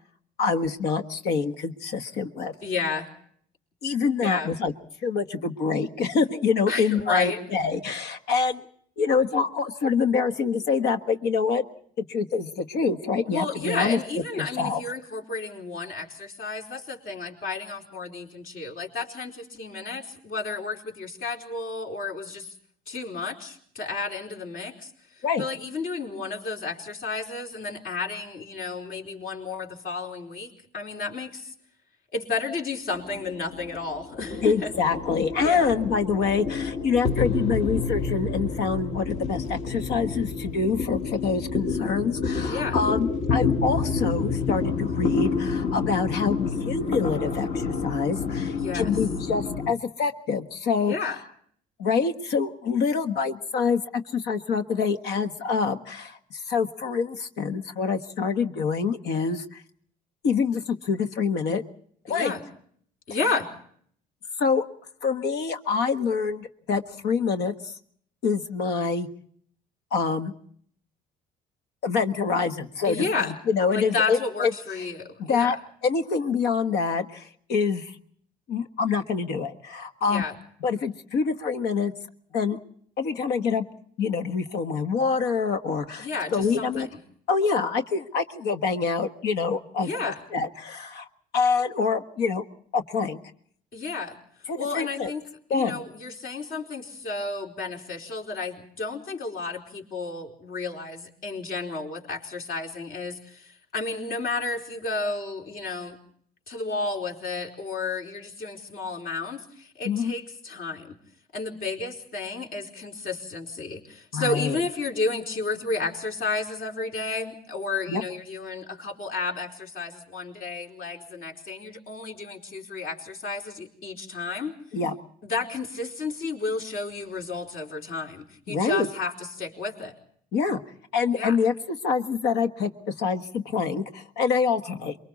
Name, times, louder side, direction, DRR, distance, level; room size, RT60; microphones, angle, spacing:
voice 1, 0.4-2.5 3.8-4.7 5.0-8.6 9.0-11.6 12.0-14.0 14.4-14.8 25.2-25.4 34.4-50.9 51.8-59.6 60.2-61.6 62.1-62.3 64.4-64.7 65.0-67.7 68.2-69.1 69.9-70.3 71.8-74.5 75.2-75.6 75.8-78.0 78.5-80.2 80.6-81.9 82.3-82.6 83.0-83.6 84.0-86.9 87.3-91.1 91.3-92.4 92.7-93.2 94.5-95.1 95.5-95.8 109.8-110.1 114.1-114.6 117.9-118.0 124.7-124.9 128.5-128.9 130.3-130.6 130.9-135.0, left 5 dB, 75° left, 8 dB, 1.6 m, -26 dB
voice 2, 2.6-3.1 4.2-4.5 6.7-7.4 13.3-22.5 22.9-31.5 32.1-34.7 35.4-35.7 42.4-42.8 48.5-48.9 50.8-51.2 62.1-62.4 63.1-63.5 72.8-73.3 73.7-75.6 80.0-80.3 86.0-86.9 89.8-90.2 93.7-94.2 94.6-95.2 95.5-106.0 106.5-111.0 111.3-124.5 125.2-129.9 131.1-131.4, left 4 dB, 60° left, 1 dB, 4.4 m, -32 dB
sound 1, 32.9-49.7, left 5 dB, 45° left, 1.3 m, -28 dB
28.0 x 23.0 x 4.1 m, 0.62 s
cardioid pair, 110°, 17 cm